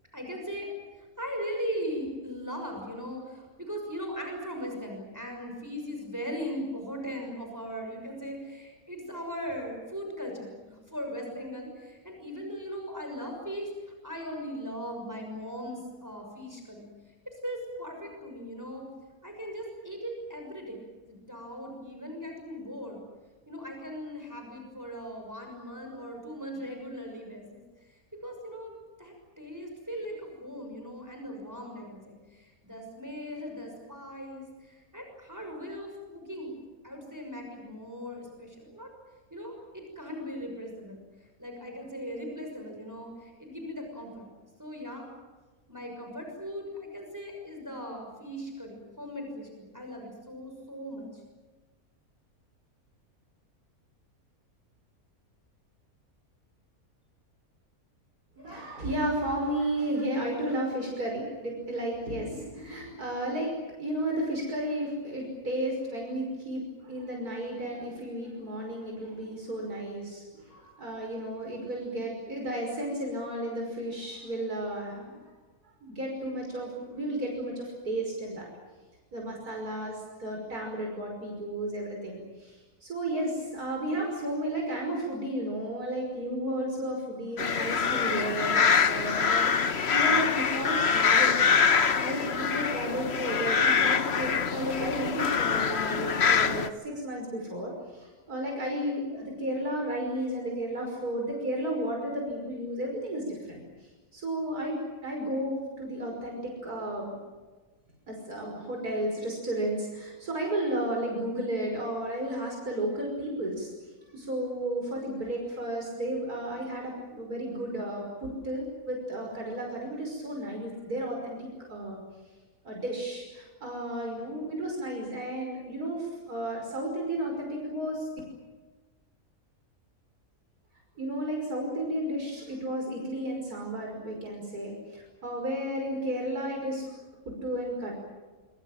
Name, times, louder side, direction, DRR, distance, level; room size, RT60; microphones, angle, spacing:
voice 1, 0.1-13.7 14.0-16.9 17.2-18.9 19.2-20.8 21.1-23.0 23.5-27.6 27.9-36.5 36.8-38.9 39.3-41.0 41.4-44.3 44.6-45.1 45.7-51.1, equal, 10° right, 2 dB, 6.2 m, -39 dB
voice 2, 58.3-63.5 63.8-75.2 75.8-78.5 79.1-91.7 92.0-103.6 104.1-107.2 108.1-113.7 114.1-122.0 122.6-128.1 131.0-136.8 137.3-138.0, right 1 dB, 90° right, 0 dB, 6.1 m, -33 dB
sound 1, 87.4-96.7, left 6 dB, 50° left, 1.3 m, -25 dB
26.5 x 24.5 x 7.7 m, 1.3 s
omnidirectional pair, 1.6 m